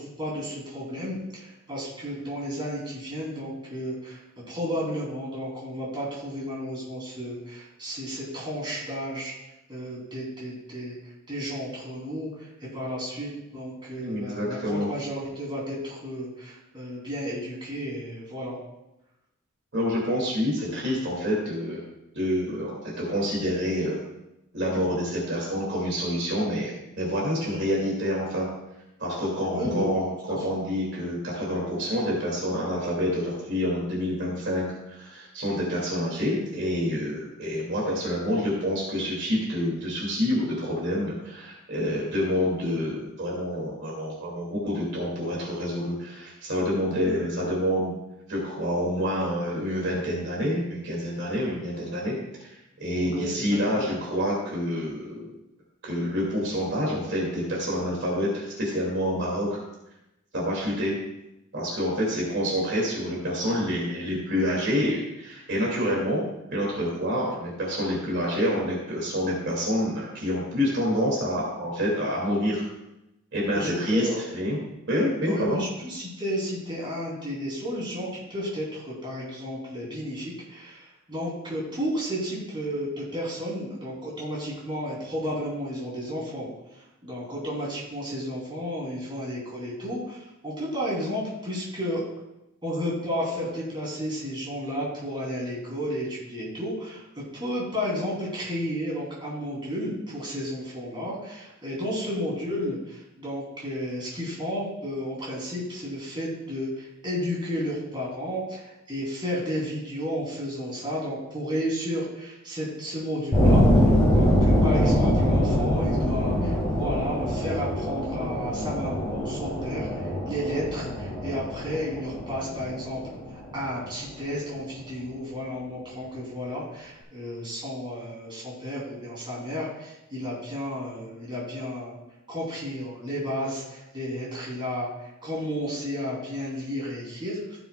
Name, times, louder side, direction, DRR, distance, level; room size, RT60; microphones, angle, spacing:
voice 1, 0.0-9.3 9.7-11.0 11.3-18.6 29.5-29.9 52.9-54.0 73.5-74.2 75.2-86.5 87.0-92.0 92.6-123.0 123.5-132.0 132.3-134.9 135.2-137.4, equal, 20° right, -5 dB, 3.3 m, -32 dB
voice 2, 14.0-14.9 19.7-21.8 22.1-24.0 24.5-28.5 29.0-47.9 48.3-52.5 52.8-55.3 55.8-59.6 60.3-61.0 61.5-72.6 73.3-74.6 74.9-75.6, equal, 55° right, -4 dB, 2.5 m, -27 dB
sound 1, 113.3-124.1, equal, 10° left, 2.1 m, -24 dB
15.5 x 7.0 x 2.4 m, 0.91 s
head